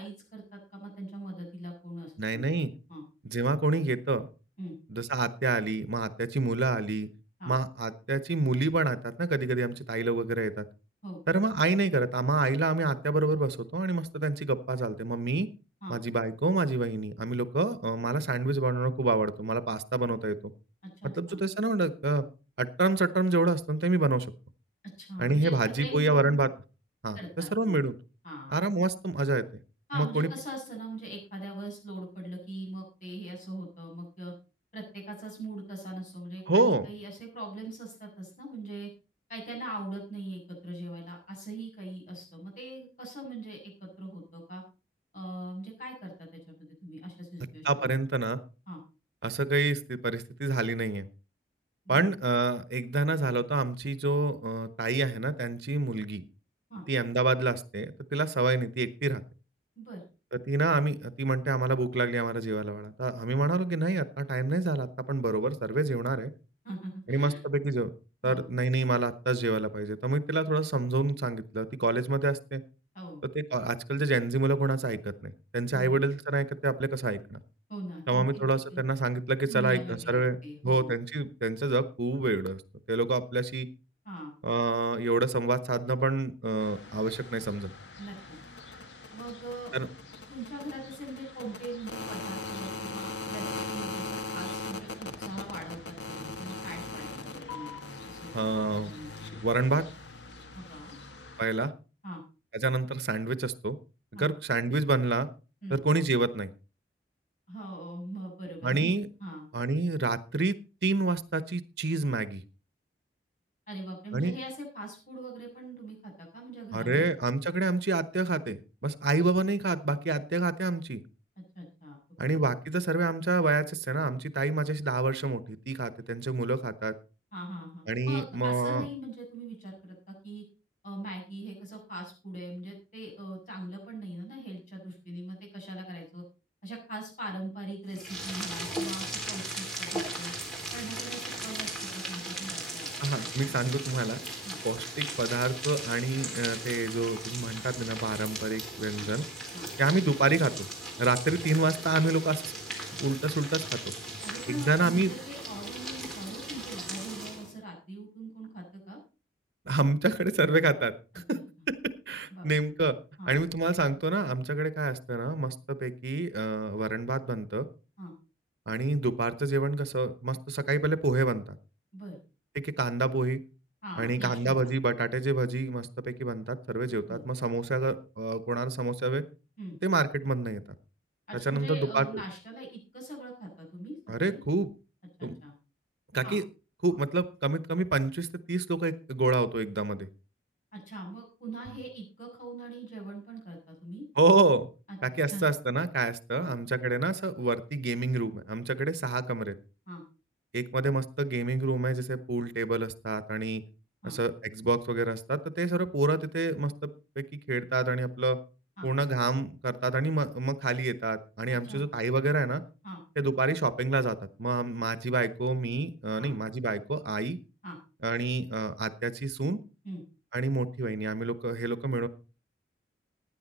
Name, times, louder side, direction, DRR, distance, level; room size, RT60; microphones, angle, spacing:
voice 1, 0.0-2.4 2.9-3.0 4.6-4.8 7.4-7.5 11.0-11.2 15.8-16.0 20.8-21.4 25.0-26.4 27.1-27.8 28.2-28.6 29.9-34.3 34.7-38.9 39.3-44.6 45.1-47.9 48.7-48.8 51.9-52.1 56.7-56.8 59.8-60.0 66.6-67.4 68.2-68.5 72.9-73.2 75.7-76.0 77.7-78.8 79.4-80.9 84.0-84.3 88.0-88.4 89.1-89.7 90.3-97.8 98.1-98.3 98.9-99.1 100.5-101.0 102.0-102.2 104.2-104.3 105.6-105.8 107.5-108.9 109.2-109.5 113.7-117.1 121.5-122.0 122.3-122.4 127.3-130.4 130.8-136.2 136.6-140.3 140.7-143.5 144.4-144.6 149.0-149.1 149.5-149.7 154.2-159.0 162.3-162.7 163.2-163.4 168.0-168.1 171.9-172.2 173.8-174.7 177.1-177.2 179.6-179.7 181.3-184.0 184.2-184.4 185.2-185.5 186.2-186.4 186.9-187.0 190.7-194.1 194.9-195.0 195.3-195.4 196.4-196.5 199.9-200.0 204.0-204.2 208.8-208.9 211.5-211.8 212.8-213.0 216.2-216.3 217.6-217.8 219.8-220.0, right 1 dB, 45° left, 2 dB, 7.5 m, -41 dB
voice 2, 2.2-2.7 3.2-4.3 4.9-7.1 7.5-10.7 11.3-15.5 15.9-20.5 21.0-22.2 22.6-24.3 25.2-26.5 27.0-27.2 27.5-28.0 28.5-29.5 29.9-30.3 36.5-36.9 47.6-48.4 49.2-51.1 51.9-56.2 56.9-59.2 60.3-66.3 67.1-67.9 68.2-72.6 73.2-77.4 78.1-80.4 80.6-82.6 82.9-83.7 84.4-87.7 89.7-89.9 98.3-99.0 99.4-99.8 101.4-101.7 102.5-103.8 104.1-105.3 105.7-106.5 108.6-109.1 109.5-110.5 110.8-112.4 114.1-114.3 116.7-121.0 122.2-126.9 127.9-128.9 143.0-144.2 144.6-149.2 149.8-150.5 151.0-152.5 152.9-153.9 154.5-155.1 159.7-161.4 162.1-163.0 163.3-167.7 168.7-171.6 172.5-173.4 174.0-179.2 179.8-180.6 181.4-182.1 184.1-184.7 185.2-185.3 186.1-186.4 186.8-190.1 194.2-194.7 195.0-199.6 200.5-203.6 204.0-208.4 208.8-212.6 213.2-217.4 218.0-219.6 220.3-222.1, right 3 dB, 70° right, 15 dB, 1.0 m, -28 dB
marmora hotel cellnoise, 86.6-101.4, left 3 dB, 90° left, 1.7 m, -40 dB
sound 1, 137.9-157.5, right 1 dB, ahead, 3.9 m, -38 dB
16.0 x 10.0 x 4.1 m, 0.32 s
head